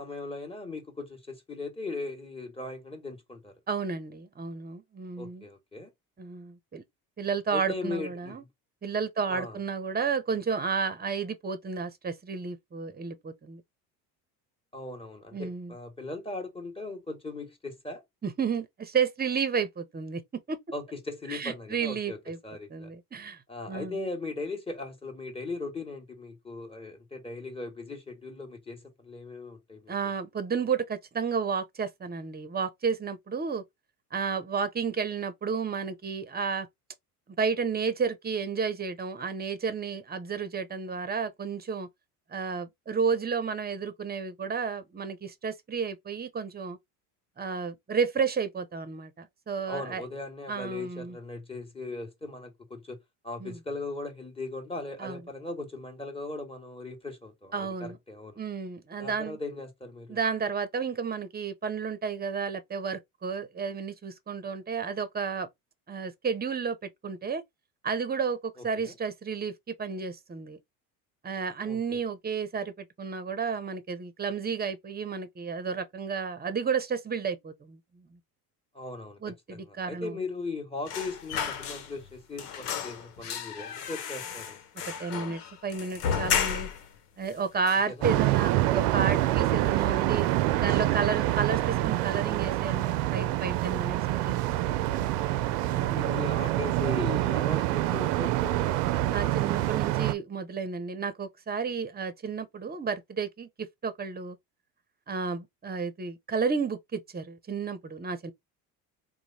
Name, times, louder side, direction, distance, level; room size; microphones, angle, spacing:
voice 1, 0.0-3.5 5.2-5.9 7.5-8.4 9.3-9.6 14.7-18.0 20.7-22.9 23.5-29.9 49.7-58.4 59.0-60.2 68.8-69.0 71.6-72.0 78.7-84.6 87.9-88.1 95.8-99.0, left 3 dB, 10° left, 1.8 m, -38 dB
voice 2, 3.7-5.4 6.2-6.8 7.2-8.4 8.8-13.6 15.3-15.7 18.2-20.6 21.3-22.4 22.7-23.4 23.7-24.0 29.9-33.6 34.1-36.7 37.4-41.9 42.3-46.8 47.4-50.0 50.5-51.2 53.4-53.6 55.0-55.2 57.5-58.0 58.4-59.4 60.1-65.5 65.9-67.4 67.8-70.6 71.2-78.2 79.2-80.2 85.0-86.7 87.2-90.3 90.6-92.8 93.1-94.6 95.7-96.1 99.1-104.4 105.1-108.3, right 5 dB, 20° right, 0.9 m, -32 dB
sound 1, 80.9-82.1 82.4-86.9 87.3-87.4 87.7-88.5 88.8-89.0 89.3-90.0 90.3-90.5, left 7 dB, 80° left, 1.1 m, -33 dB
sound 2, 88.0-100.1, right 15 dB, 80° right, 0.6 m, -26 dB
3.0 x 2.3 x 4.2 m
hypercardioid pair, 80°, 46 cm